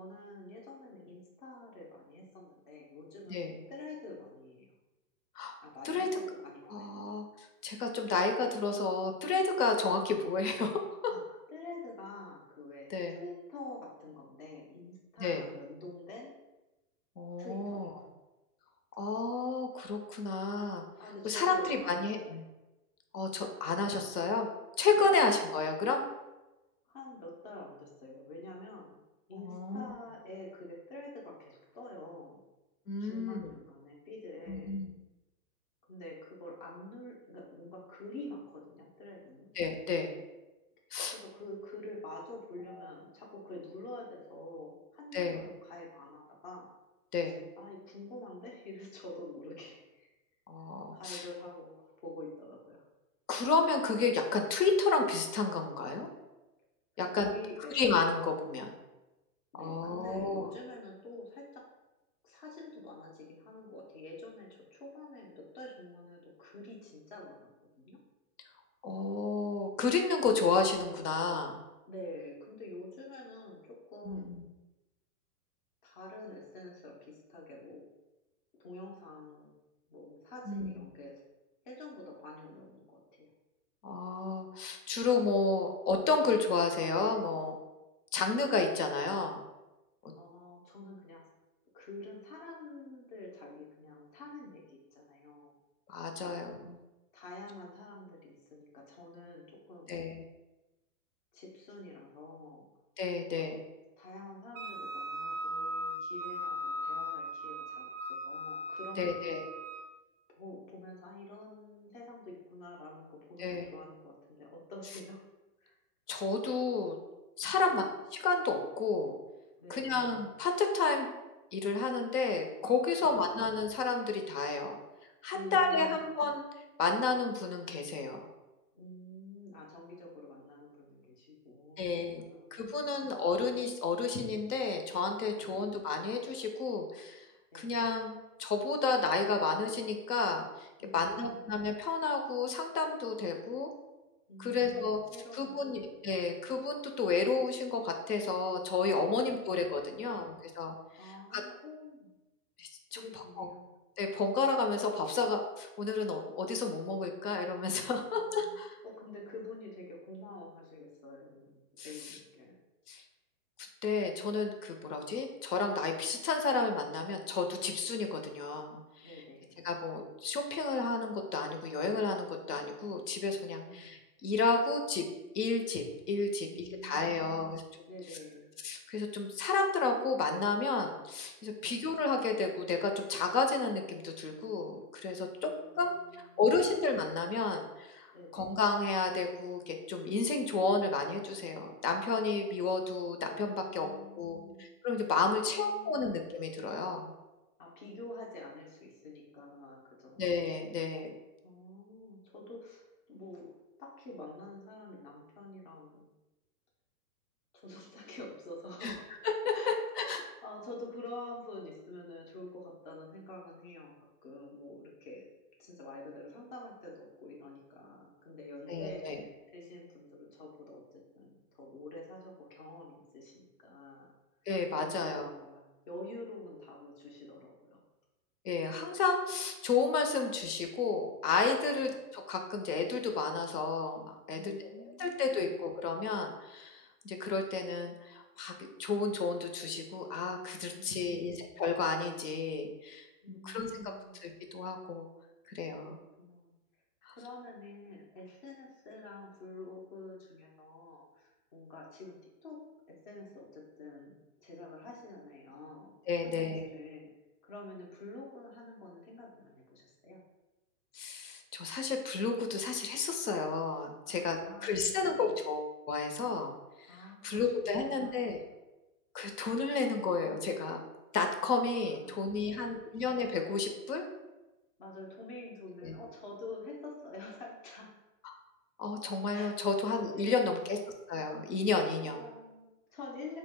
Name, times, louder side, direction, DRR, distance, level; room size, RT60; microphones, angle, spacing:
voice 1, 0.0-4.7 5.6-7.0 11.1-11.2 11.5-16.3 17.4-17.9 21.0-22.4 24.9-25.2 26.9-29.0 29.3-32.4 33.0-34.8 35.9-39.5 41.1-46.7 47.2-50.1 50.9-52.8 57.2-57.8 59.5-61.6 62.2-67.5 67.8-68.0 71.9-74.4 75.8-77.9 78.6-79.5 79.9-81.1 81.6-83.3 90.1-91.2 91.7-95.5 96.2-96.4 97.1-100.0 101.3-102.7 103.4-103.5 104.0-109.4 110.3-115.2 115.6-115.7 117.6-117.8 119.6-120.1 123.0-123.3 125.3-126.0 128.7-132.0 132.2-133.2 135.4-135.7 137.5-137.7 140.8-141.4 144.3-146.0 149.1-150.4 151.0-152.1 152.9-153.7 158.1-158.6 158.8-162.6 169.0-169.6 173.6-173.9 176.4-178.5 181.6-181.8 185.4-186.8 188.1-188.5 193.6-194.7 195.2-196.1 197.6-200.3 201.4-203.5 203.8-206.1 207.5-209.1 209.5-213.9 214.2-215.3 215.6-224.1 224.8-227.8 231.6-231.8 234.3-235.6 240.7-241.5 243.2-244.2 245.9-246.5 247.1-252.6 252.9-255.9 256.2-257.1 257.4-260.2 264.1-265.3 266.9-268.5 271.6-272.6 274.8-277.9 279.3-279.5 280.1-280.6 282.0-283.4, left 2 dB, 35° left, -2 dB, 0.4 m, -48 dB
voice 2, 6.7-11.1 12.9-13.2 15.2-15.4 17.2-17.9 19.0-20.8 21.2-22.4 23.1-24.5 24.8-26.0 29.3-29.9 32.9-33.5 34.5-34.9 39.6-40.1 40.9-41.1 45.1-45.4 47.1-47.4 50.5-51.3 53.3-56.1 57.0-57.3 57.7-58.7 59.6-60.5 68.8-71.6 74.1-74.4 80.5-80.8 83.8-87.6 88.1-89.4 95.9-96.7 99.9-100.2 103.0-103.6 109.0-109.4 113.4-113.7 116.1-117.0 117.4-117.8 118.1-119.2 119.7-121.1 121.5-124.8 125.2-126.5 126.8-128.3 131.8-132.2 132.5-137.3 137.5-140.7 140.9-143.7 144.4-145.0 145.3-150.7 151.0-151.4 152.6-153.0 153.4-153.5 154.0-158.8 161.8-162.2 162.9-163.0 163.8-169.2 169.6-175.0 175.3-177.6 178.1-178.2 178.6-185.5 185.8-188.1 188.3-193.9 194.2-197.1 200.2-201.2 208.8-208.9 209.4-210.2 218.7-219.2 224.5-225.3 228.4-234.5 235.0-238.5 238.8-243.9 244.2-245.1 245.5-246.0 247.0-247.1 256.1-256.6 260.9-267.0 267.2-268.4 269.1-270.8 271.1-274.1 275.8-275.9 278.2-278.4 278.8-280.8 281.1-282.2, left 4 dB, 75° left, 5 dB, 0.7 m, -32 dB
Wind instrument woodwind instrument, 104.5-109.9, left 1 dB, 40° right, 0.4 m, -38 dB
3.5 x 2.1 x 3.4 m, 1.0 s
hypercardioid pair, 155°, 48 cm